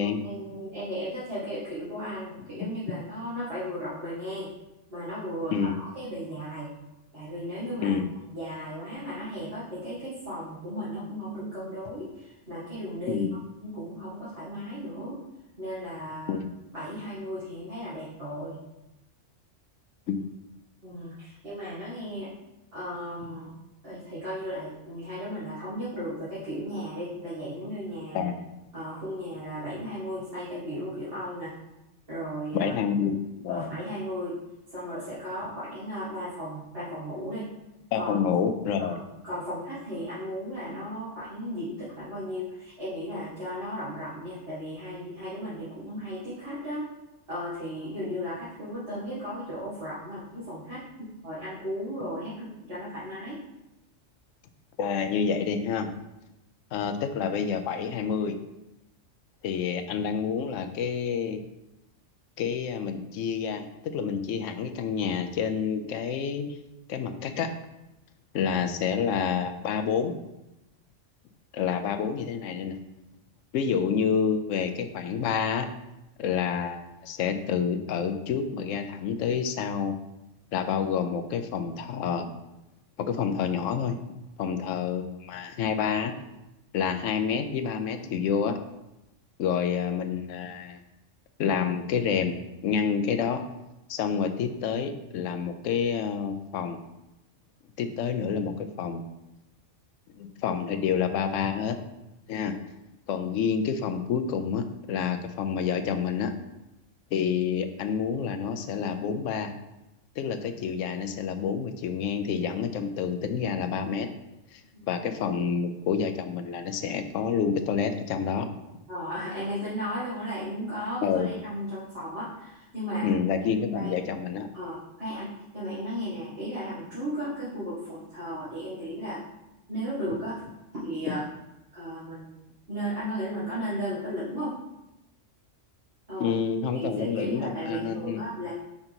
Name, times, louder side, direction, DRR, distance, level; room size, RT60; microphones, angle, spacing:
voice 1, 0.2-4.5 4.9-6.7 7.1-8.0 8.3-13.2 13.6-15.2 15.6-16.3 16.7-18.6 20.8-22.3 22.7-23.6 23.8-28.3 28.7-31.5 32.1-32.7 33.5-34.3 34.7-37.5 38.0-38.2 38.8-46.9 47.3-53.4 118.9-123.1 123.6-124.0 124.5-125.3 125.5-129.2 129.7-130.4 130.7-131.2 131.7-132.3 132.7-134.6 136.1-136.4 136.7-138.5, equal, 50° right, -12 dB, 2.3 m, -35 dB
voice 2, 7.8-8.1 13.1-13.4 16.3-16.5 20.1-20.3 28.1-28.4 32.5-33.7 37.9-39.0 54.8-56.0 56.7-58.4 59.4-61.4 62.4-66.5 66.9-67.5 68.3-70.1 71.5-72.8 73.5-75.7 76.2-79.9 80.5-82.3 83.0-84.0 84.4-86.1 86.7-88.6 89.4-90.8 91.4-92.4 92.6-93.5 93.9-96.8 97.8-99.0 100.1-101.8 102.3-102.5 103.1-106.3 107.1-109.5 110.2-114.1 114.5-114.6 114.9-118.5 121.0-121.3 123.0-124.5 131.1-131.2 136.2-138.2, left 7 dB, 80° left, 8 dB, 0.9 m, -28 dB
5.8 x 3.8 x 4.4 m, 0.94 s
omnidirectional pair, 1.3 m